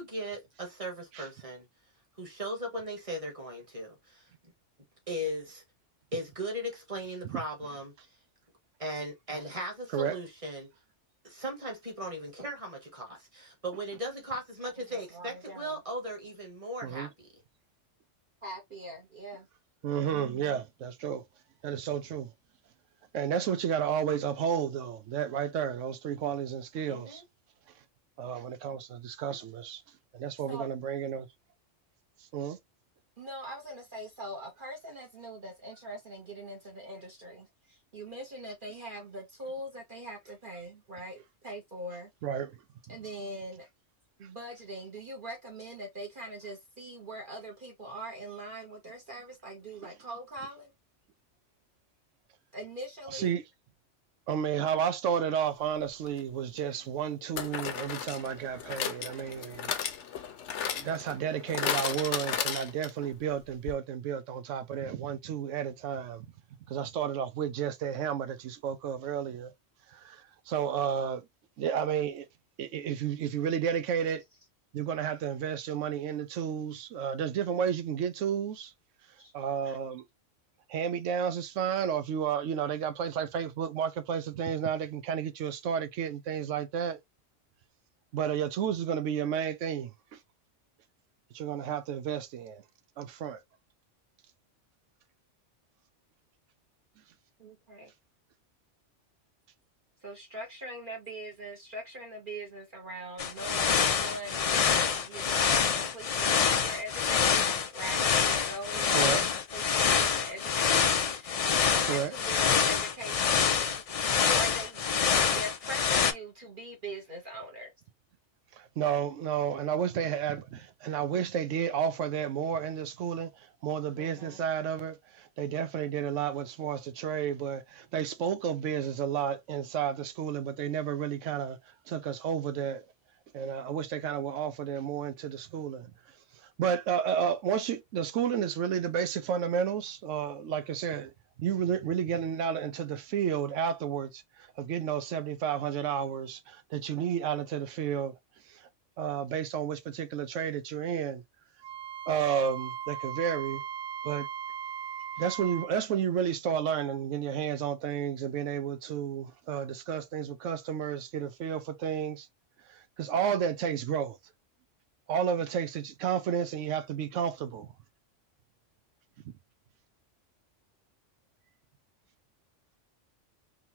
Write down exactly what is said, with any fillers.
get a service person who shows up when they say they're going to, is is good at explaining the problem and and has a solution. Correct. Sometimes people don't even care how much it costs. But when it doesn't cost as much as they expect it will, oh, they're even more mm-hmm. happy. Happier, yeah. Mm-hmm. Yeah, that's true. That is so true. And that's what you got to always uphold, though. That right there, those three qualities and skills mm-hmm. uh, when it comes to these customers. And that's what so, we're going to bring in. Those. Mm-hmm. No, I was going to say, so a person that's new, that's interested in getting into the industry, you mentioned that they have the tools that they have to pay, right? Pay for. Right. And then budgeting. Do you recommend that they kind of just see where other people are in line with their service? Like do like cold calling? Initially? See, I mean, how I started off, honestly, was just one tool every time I got paid. I mean, that's how dedicated I was. And I definitely built and built and built on top of that, one tool at a time. Because I started off with just that hammer that you spoke of earlier. So, uh, yeah, I mean, if you if you really dedicate it, you're going to have to invest your money in the tools. Uh, there's different ways you can get tools. Um, hand-me-downs is fine. Or if you are, you know, they got places like Facebook Marketplace and things now, they can kind of get you a starter kit and things like that. But uh, your tools is going to be your main thing that you're going to have to invest in up front. Okay. So structuring their business, structuring the business around knowing Correct. You to be business owners. No, no, and I wish they had, and I wish they did offer that more in the schooling, more the business mm-hmm. side of it. They definitely did a lot with as far as the trade, but they spoke of business a lot inside the schooling, but they never really kind of took us over that. And uh, I wish they kind of would offer them more into the schooling. But uh, uh, once you, the schooling is really the basic fundamentals. Uh, like I said, you really, really getting out into the field afterwards of getting those seventy-five hundred hours that you need out into the field uh, based on which particular trade that you're in. Um, that can vary, but That's when you that's when you really start learning, getting your hands on things and being able to uh, discuss things with customers, get a feel for things. Because all that takes growth. All of it takes confidence, and you have to be comfortable.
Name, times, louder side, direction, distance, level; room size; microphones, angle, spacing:
voice 1, 0.0-1.6 2.2-4.3 5.1-5.6 6.1-7.9 8.8-10.7 11.2-17.3 26.9-27.2 124.0-124.4, right 1 dB, 30° right, 1.6 m, -38 dB
voice 2, 14.8-15.8 18.4-19.5 20.1-20.6 30.5-30.7 33.2-42.1 42.9-43.7 44.2-50.7 52.5-53.3 59.1-59.9 79.2-79.3 79.6-79.8 97.4-97.9 100.0-113.8 114.3-117.7, right 1 dB, 45° right, 1.2 m, -42 dB
voice 3, 19.8-21.2 21.6-22.3 23.1-27.2 28.2-29.8 30.1-31.3 32.3-32.6 42.2-42.6 53.1-53.4 54.3-59.7 60.7-66.3 66.7-69.5 69.9-71.2 71.6-72.3 72.6-74.2 74.7-78.7 79.3-80.1 80.7-87.0 88.1-90.2 91.3-92.6 93.0-93.4 108.9-109.2 111.9-112.1 118.6-131.6 131.9-132.8 133.3-135.9 136.6-141.1 141.4-148.2 148.5-148.6 149.0-151.2 152.1-153.6 154.0-154.3 155.2-162.3 162.7-164.2 165.1-167.7, right 8 dB, 85° right, 1.0 m, -31 dB
sound 1, 56.1-56.2 57.4-63.1 63.4-63.5 63.7-63.8, left 8 dB, 75° left, 1.0 m, -34 dB
sound 2, 103.2-116.1, left 6 dB, 50° left, 0.4 m, -26 dB
Wind instrument woodwind instrument, 151.6-155.7, right 9 dB, 60° right, 0.5 m, -38 dB
3.8 x 2.9 x 2.7 m
omnidirectional pair, 1.3 m